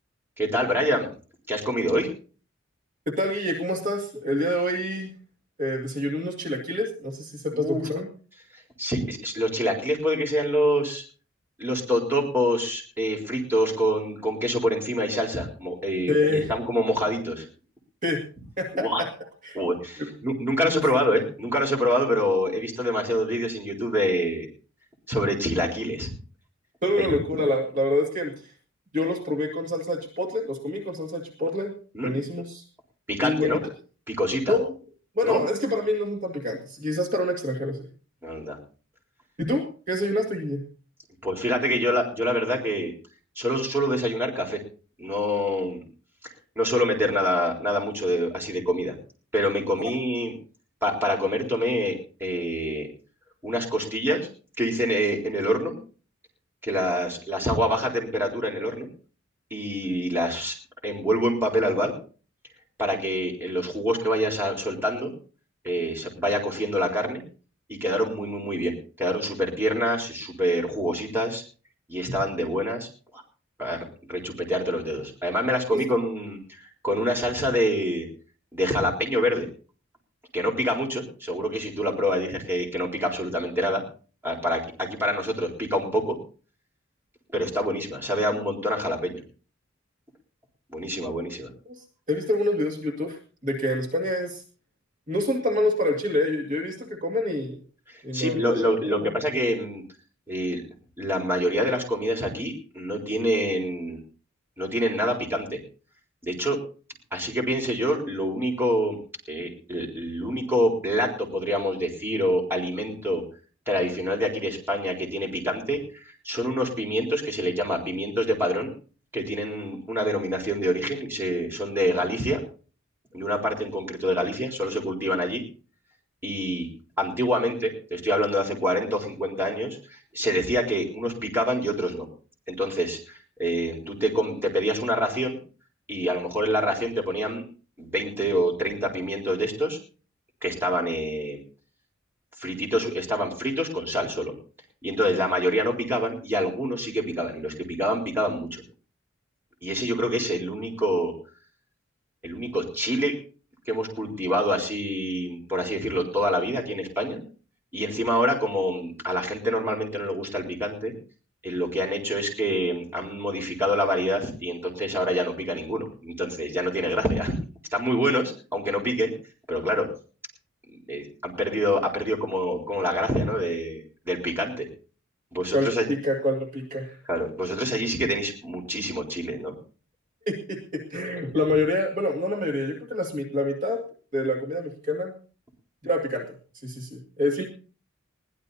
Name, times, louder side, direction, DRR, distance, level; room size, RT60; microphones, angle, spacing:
voice 1, 0.4-1.1 1.5-2.1 7.5-7.8 8.8-11.0 11.6-17.4 18.7-19.0 19.5-24.5 25.1-26.1 27.0-27.1 31.9-32.1 33.1-33.6 34.1-34.5 35.2-35.4 38.2-38.6 41.2-42.9 43.4-44.6 45.0-45.8 46.6-48.9 49.3-50.3 50.8-51.9 52.2-52.9 53.4-54.3 54.6-55.8 56.6-58.9 59.5-60.5 60.8-61.9 62.8-65.1 65.6-67.2 67.7-71.4 71.9-72.9 73.1-73.2 73.6-76.6 76.8-78.1 78.5-79.5 80.3-83.8 84.2-86.2 87.3-89.2 90.7-91.5 97.9-99.8 100.3-100.6 101.0-104.0 104.6-105.6 106.2-106.6 107.1-109.0 109.3-113.2 113.7-115.8 116.2-118.7 119.1-122.4 123.1-125.4 126.2-126.7 127.0-132.1 132.5-135.4 135.9-137.4 137.8-139.8 140.4-141.4 142.4-144.3 144.8-148.6 149.6-151.1 152.2-153.1 153.7-157.2 157.7-161.0 161.4-167.3 167.7-169.1 169.5-169.9 170.9-174.7 175.3-175.9 177.1-179.6, equal, 10° right, 0 dB, 4.0 m, -26 dB
voice 2, 3.2-5.1 5.6-8.1 16.1-16.5 18.0-18.2 18.6-19.1 19.4-19.6 20.0-20.1 20.6-20.8 26.8-28.3 28.9-31.7 32.0-32.6 33.2-33.6 34.5-34.7 35.2-37.9 39.4-40.6 75.7-75.8 91.7-93.2 93.4-94.4 95.1-97.6 98.0-98.5 98.9-99.1 175.5-177.0 180.3-183.8 184.1-185.1 185.8-186.3 186.6-187.4, left 1 dB, 40° right, 2 dB, 2.2 m, -26 dB
21.5 x 16.0 x 2.8 m, 0.40 s
head